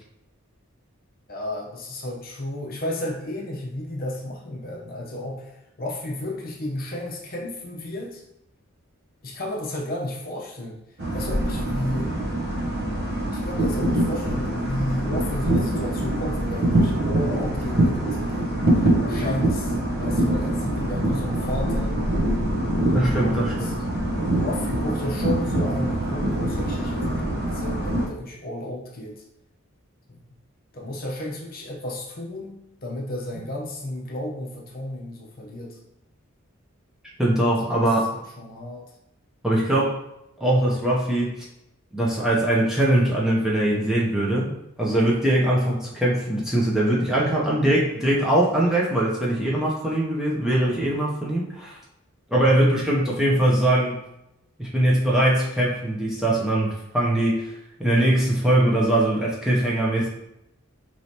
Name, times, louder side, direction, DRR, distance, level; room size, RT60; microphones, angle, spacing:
voice 1, 1.3-8.2 9.2-10.8 11.1-12.2 13.3-18.7 19.1-22.1 23.1-23.7 24.3-29.2 30.1-30.2 30.7-35.8 37.7-38.9, left 1 dB, 45° left, -2 dB, 0.7 m, -33 dB
sound 1, 11.0-28.1, right 1 dB, 50° right, 0.8 m, -24 dB
voice 2, 22.9-23.7 37.2-38.1 39.4-40.0 40.4-41.4 41.9-44.5 44.8-51.8 52.3-54.0 54.6-57.5 57.8-60.1, right 1 dB, ahead, -6 dB, 0.7 m, -21 dB
4.8 x 3.0 x 2.8 m, 0.84 s
head